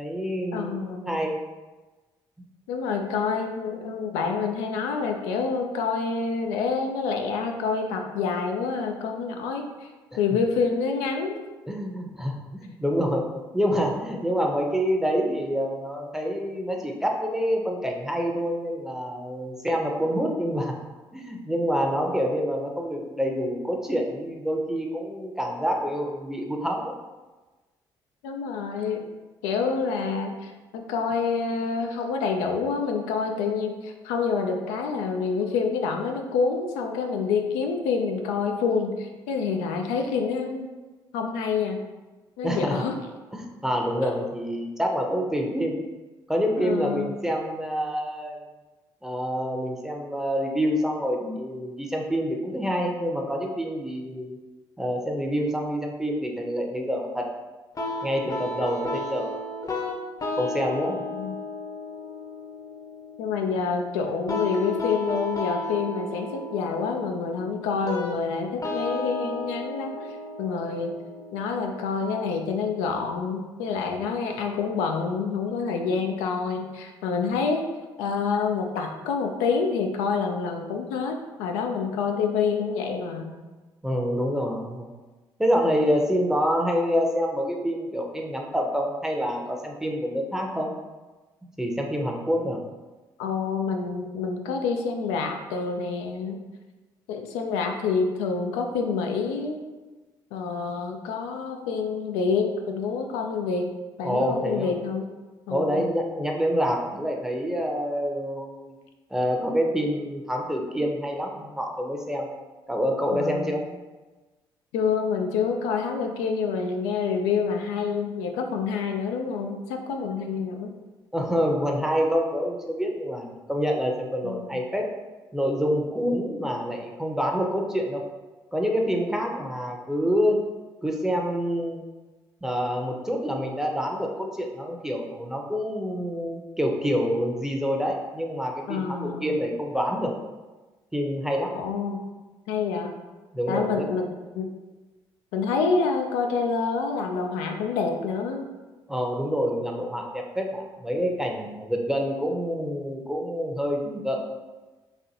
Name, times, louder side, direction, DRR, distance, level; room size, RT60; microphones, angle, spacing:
voice 1, 0.0-1.4 11.7-13.3 13.5-20.8 21.1-26.9 42.4-42.8 43.3-45.8 46.3-48.4 49.0-54.4 54.8-57.3 58.0-59.4 60.4-61.0 83.8-84.9 85.4-90.8 91.6-92.6 104.0-104.7 105.5-108.7 109.1-112.3 112.7-113.6 121.1-124.9 125.3-128.0 128.5-130.4 130.8-131.8 132.4-140.1 140.9-141.6 143.3-143.9 148.9-154.2, equal, 5° right, 1 dB, 0.7 m, -27 dB
voice 2, 0.5-1.2 2.7-9.9 10.2-11.4 28.2-29.1 29.4-40.7 41.1-41.8 42.4-43.0 44.0-44.1 46.6-47.1 61.1-61.4 63.2-70.9 71.3-77.6 78.0-83.3 93.2-96.4 97.1-99.6 100.3-103.7 104.0-105.1 105.5-105.9 113.1-113.6 114.7-120.7 124.2-124.5 138.7-139.4 141.5-142.0 142.5-142.9 143.5-144.1 144.4-144.5 145.3-148.5, left 5 dB, 80° left, 3 dB, 0.4 m, -27 dB
sound 1, 57.8-72.7, left 2 dB, 30° left, 0.7 m, -34 dB
4.0 x 2.5 x 2.8 m, 1.2 s
hypercardioid pair, 55°, 11 cm